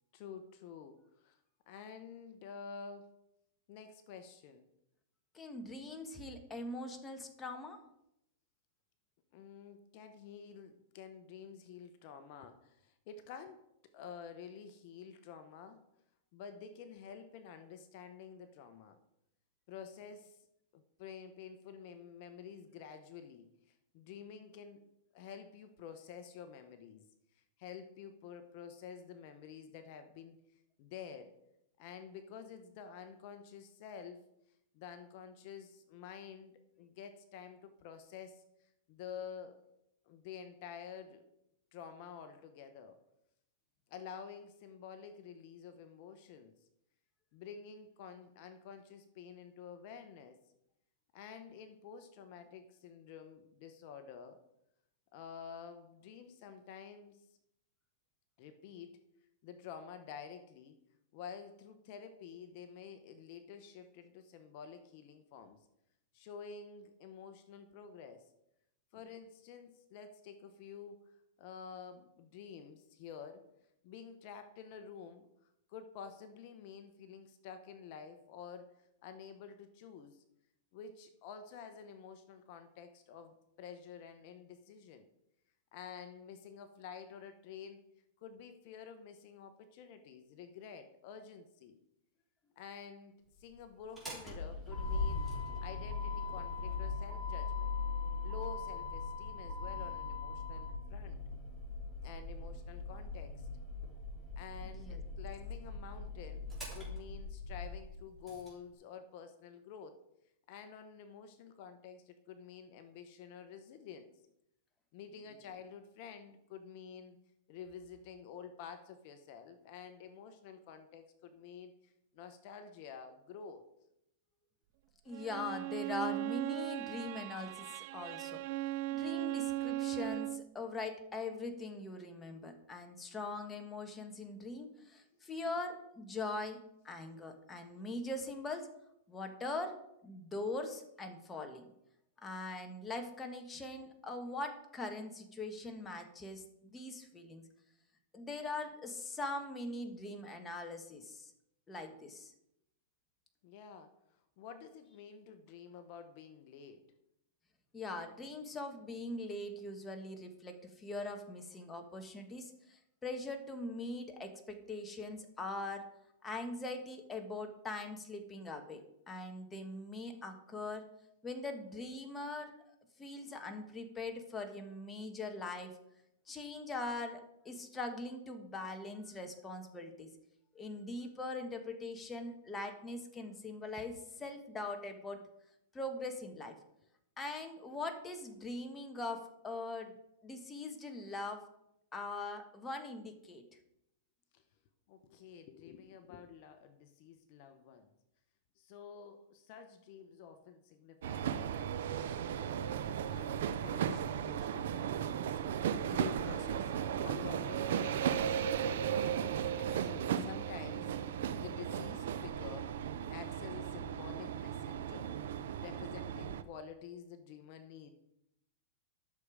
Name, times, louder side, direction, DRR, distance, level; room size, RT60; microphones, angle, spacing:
voice 1, 0.1-1.4 1.7-3.2 3.7-4.7 9.3-13.6 13.9-15.8 16.3-19.0 19.7-20.4 20.7-27.0 27.3-30.4 30.8-31.3 31.8-34.2 34.7-39.6 40.1-41.3 41.7-43.0 43.9-46.5 47.3-50.4 51.1-54.4 55.1-57.3 58.4-58.9 59.4-60.8 61.1-65.7 66.1-68.3 68.9-73.4 73.8-80.2 80.7-85.1 85.7-87.8 88.2-91.8 92.6-95.2 95.6-97.8 98.2-101.2 102.0-103.5 104.4-110.0 110.5-114.1 114.9-117.2 117.5-123.6 153.4-154.0 154.4-156.8 194.3-194.4 194.9-197.9 198.6-202.3 203.1-205.4 205.8-208.4 209.6-212.7 213.1-217.9, left 7 dB, 50° left, 9 dB, 1.0 m, -50 dB
voice 2, 5.3-7.8 104.6-105.0 115.3-115.4 125.1-128.4 128.9-138.7 139.1-139.8 140.0-141.7 142.2-147.5 148.1-151.3 151.7-152.3 157.7-165.9 166.2-170.9 171.2-172.5 173.0-175.8 176.3-180.1 180.5-185.2 185.7-186.6 187.2-189.9 190.2-191.4 191.9-193.5, left 2 dB, 15° left, 5 dB, 1.3 m, -42 dB
Motor vehicle (road), 93.8-108.5, left 4 dB, 5° right, 3.9 m, -40 dB
Bowed string instrument, 125.1-130.5, right 17 dB, 60° right, 0.3 m, -38 dB
sound 1, 201.0-216.4, right 8 dB, 75° right, 0.7 m, -36 dB
12.0 x 6.6 x 5.0 m, 0.81 s
hypercardioid pair, 140°, 0 cm